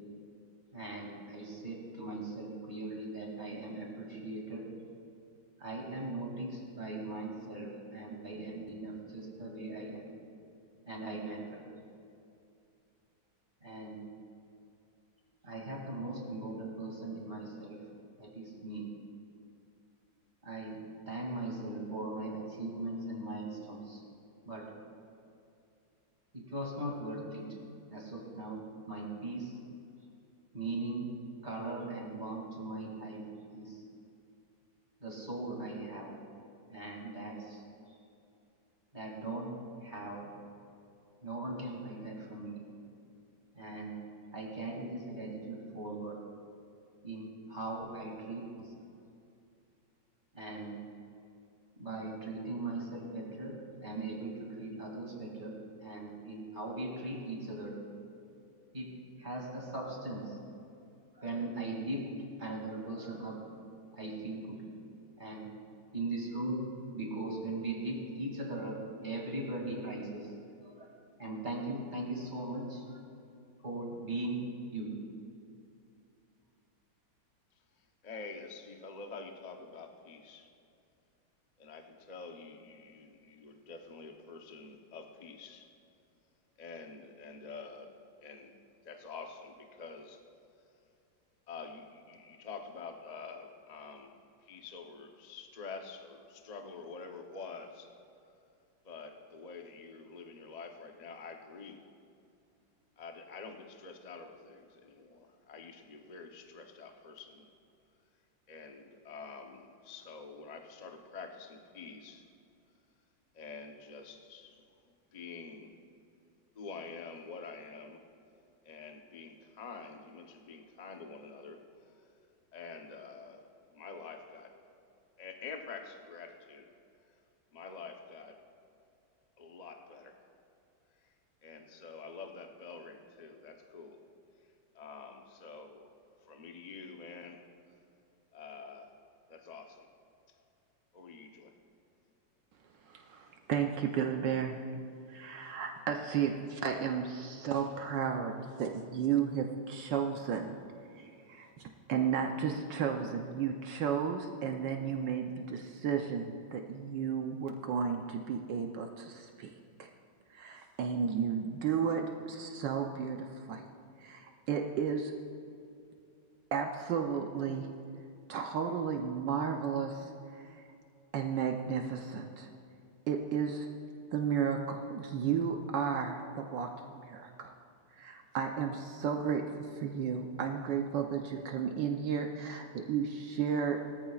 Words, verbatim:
and I said to myself clearly that I am appreciated, I am noticed by myself, and I am enough just the way I am, and I matter. And I have the most important person in myself, that is me. I thank myself for my achievements and milestones, but it was not worth it. As of now, my peace, meaning, color, and warmth to my life is the soul I have, and that's that don't have no one can buy that from me. And I carry this attitude forward in how I treat myself. And by treating myself better, I am able to treat others better. And in how we treat each other, it has a substance. When I lift another person up, I feel good. And in this room, because when we lift each other up, everybody rises. And thank you, thank you so much for being you. Hey, Steve, I love how you talk about peace, and I can tell you you you, you are definitely a person of peace, and and uh, and that's awesome because uh, you, you you talked about uh, um, peace over stress or struggle or whatever it was, but the way that you're living your life right now, I agree. I, d- I don't get stressed out over things anymore. I used to be a very stressed out person. And um, so when I've started practicing peace and just being who I am, what I am, and being kind, you mentioned being kind to one another, and uh, my life got, and, and practicing gratitude, my life got a lot better. And so I love that bell ring too. That's cool. Um, so from me to you, man, uh, that's awesome. Over to you, Joy. Thank you, Billy Bear. Afif, I am so proud that you have chosen, and not just chosen, you chose and then you made the decision that you were going to be able to speak. And you do it so beautifully. It is absolutely, totally marvelous and magnificent. It is the miracle. You are the walking miracle. I am so grateful for you. I'm grateful that you come in here, that you share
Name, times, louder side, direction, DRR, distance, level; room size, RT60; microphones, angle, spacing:
voice 1, 0.7-4.6 5.6-10.1 10.9-11.6 13.6-14.0 15.4-17.8 18.2-18.9 20.4-20.8 21.1-24.0 24.4-24.6 26.3-27.4 27.9-29.6 30.5-31.1 31.4-33.2 33.5-33.8 35.0-36.1 36.7-38.0 38.9-39.5 39.8-40.3 41.2-42.6 43.5-44.0 44.3-46.2 47.0-48.7 50.3-50.8 51.8-55.5 55.8-57.7 58.7-58.9 59.2-60.4 61.1-62.0 62.4-63.4 63.9-64.7 65.2-65.5 65.9-66.7 66.9-68.8 69.0-70.3 70.6-70.9 71.2-73.0 73.6-74.4 74.7-74.9, right 2 dB, 25° right, -2 dB, 2.5 m, -39 dB
voice 2, 78.0-80.5 81.6-85.7 86.6-87.9 88.2-88.5 88.8-90.2 91.5-94.1 94.4-97.9 98.8-101.8 103.0-107.5 108.5-112.3 113.3-114.6 115.1-115.7 116.5-118.0 118.6-122.1 122.5-123.4 123.7-124.5 125.2-126.7 127.5-128.4 129.4-130.2 131.4-134.0 134.7-135.9 136.2-137.4 138.3-138.9 139.3-139.9 140.3-140.4 140.9-141.5, left 4 dB, 50° left, 4 dB, 0.5 m, -47 dB
voice 3, 142.9-144.6 145.1-150.6 150.9-159.5 159.8-159.9 160.3-163.6 164.0-165.1 166.5-167.7 168.3-170.4 171.1-172.5 173.1-173.7 174.1-177.5 178.0-183.8, right 7 dB, 75° right, 3 dB, 1.4 m, -33 dB
21.5 x 14.0 x 2.4 m, 2.6 s
omnidirectional pair, 2.1 m